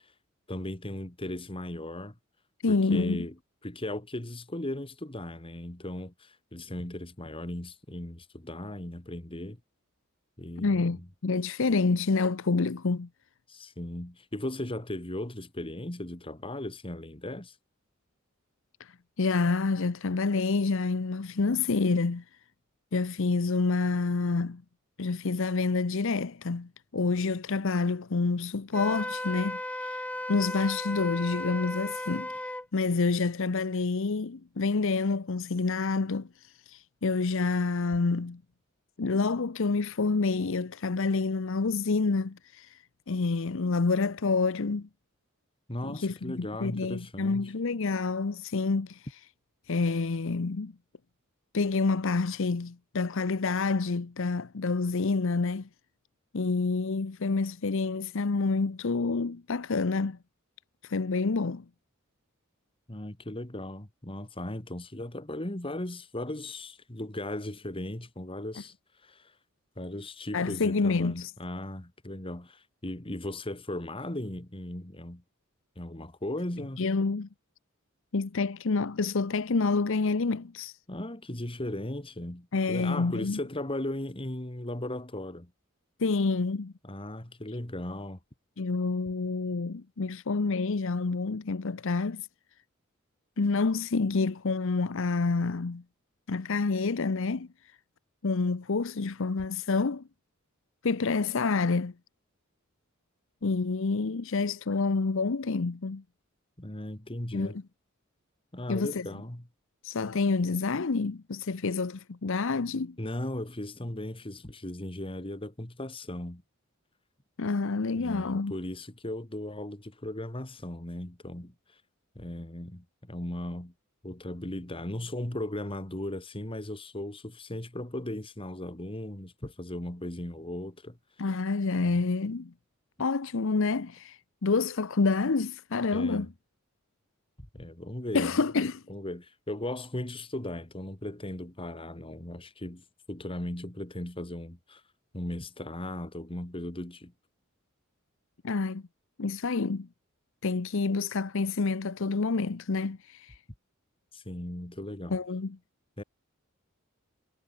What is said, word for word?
também tem um interesse maior, Sim. porque, porque é o que eles escolheram estudar, né? Então, eles têm um interesse maior em, es- em estudar, em aprender, e É, é diferente, né, o público. sim. E você já teve outra experiência de trabalho, assim, além dessa? Já, já trabalhei já em uma financeira. Já fiz uma, já fiz a venda direta. Hoje eu trabalho com suporte, né, nos bastidores, digamos assim. Mas eu já trabalhei vendendo consignado. Eu já, logo que eu me formei, eu trabalhei numa usina, é, no laboratório, que Nossa, que foi uma legal, experiência muito interessante. legal, sim. É, peguei uma parte aí da qualidade da, da usina, né? E foi uma experiência muito bacana. Foi bem bom. Ah, que legal. Nossa, ah, então você já trabalhou em vários, vários lugares diferentes, com vários, vários Vários tipos de trabalho. segmentos. Ah, que legal. E, e você é formada em, em, em alguma coisa? Eu, fiz tecno... eu sou tecnóloga em alimentos. Ah, que diferente. Que le- Ah, por É, isso você trabalhou em, em laboratório. sim, Ah, que legal. eu me formei já há um bom tempo atrás. Não segui com a, a carreira, né? Um curso de formação. Fui para essa área e já estou há um bom tempo. Ah, entendi. E Ah, e você legal. só tem o design? Você fez outra faculdade? Não, eu fiz também, fiz, fiz engenharia da computação. Ah, É legal. por isso que eu dou aula de programação, né? Então, é uma outra habilidade. Não sou um programador assim, mas eu sou o suficiente para poder ensinar os alunos, para fazer uma coisinha ou outra. Ah, já é ótimo, né? Duas faculdades? É, Caramba. é, vamos ver, vamos ver. Eu gosto muito de estudar, então não pretendo parar, não. Eu acho que futuramente eu pretendo fazer um, um mestrado, alguma coisa do tipo. Ah, isso aí. Tem que buscar conhecimento a todo momento, né? Sim, muito legal. Bom,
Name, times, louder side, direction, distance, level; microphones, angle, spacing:
voice 1, 0.5-2.2 2.7-3.3 3.6-9.6 10.4-11.1 13.5-17.6 45.7-47.5 62.9-68.7 69.0-69.3 69.8-75.2 75.8-76.8 80.9-85.5 86.8-88.2 106.6-107.6 108.5-109.5 113.0-116.4 118.0-121.5 122.2-123.7 124.0-131.0 131.8-132.0 135.9-136.3 137.4-138.4 138.9-144.8 145.1-147.1 154.1-155.2 156.0-156.1, left 1 dB, 25° left, 2.2 m, -37 dB
voice 2, 2.6-3.2 10.6-13.1 18.8-18.9 19.2-22.2 22.9-24.6 25.0-32.3 32.7-38.4 39.0-42.8 43.1-44.9 45.8-49.0 49.7-50.7 51.5-55.7 56.3-60.2 60.8-61.6 70.3-71.3 76.8-77.3 78.1-80.7 82.5-83.4 86.0-86.7 88.6-92.3 93.4-95.8 96.3-97.5 98.2-100.0 100.8-101.9 103.4-106.0 107.3-107.5 108.7-109.1 109.8-113.0 117.4-118.5 131.2-132.5 133.0-136.3 138.1-138.8 148.4-148.8 149.2-149.9 150.4-153.4 155.1-155.6, left 4 dB, 65° left, 0.7 m, -28 dB
Wind instrument woodwind instrument, 28.7-32.7, left 1 dB, 5° left, 1.4 m, -35 dB
head